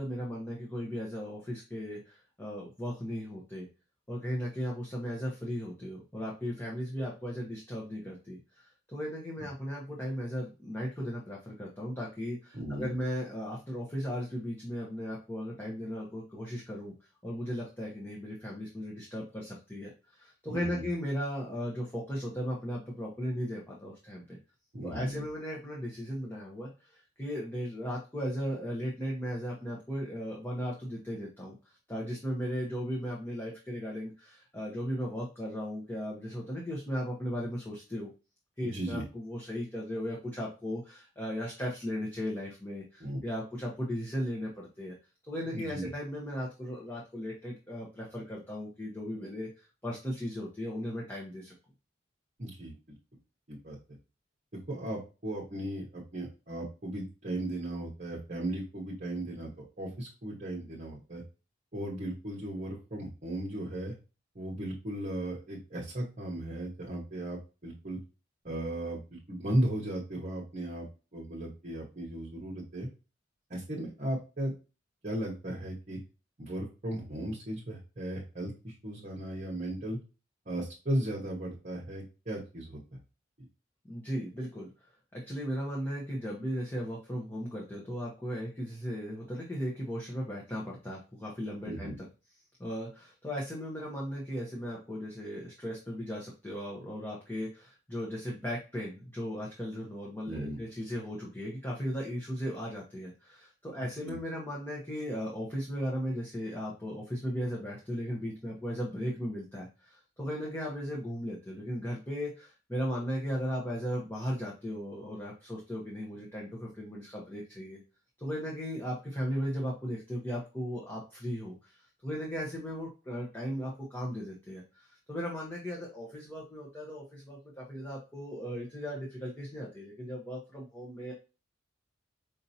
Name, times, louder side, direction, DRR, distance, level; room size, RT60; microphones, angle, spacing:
voice 1, 0.0-3.7 4.1-16.9 17.2-24.4 24.8-38.1 38.6-44.9 45.3-51.5 83.9-84.7 85.1-92.1 92.6-117.8 118.2-131.1, equal, 10° left, -3 dB, 0.9 m, -36 dB
voice 2, 12.5-12.9 20.5-20.9 24.7-25.3 38.6-39.0 43.0-43.2 45.5-45.9 52.4-52.7 53.5-53.8 54.7-61.2 61.7-63.9 64.3-68.0 68.4-70.9 71.1-72.9 73.5-74.5 75.0-76.0 76.4-80.0 80.5-82.8 83.4-83.5 91.6-91.9 100.2-100.6 103.8-104.2, right 1 dB, 40° right, -3 dB, 1.0 m, -36 dB
5.2 x 2.8 x 2.7 m, 0.31 s
head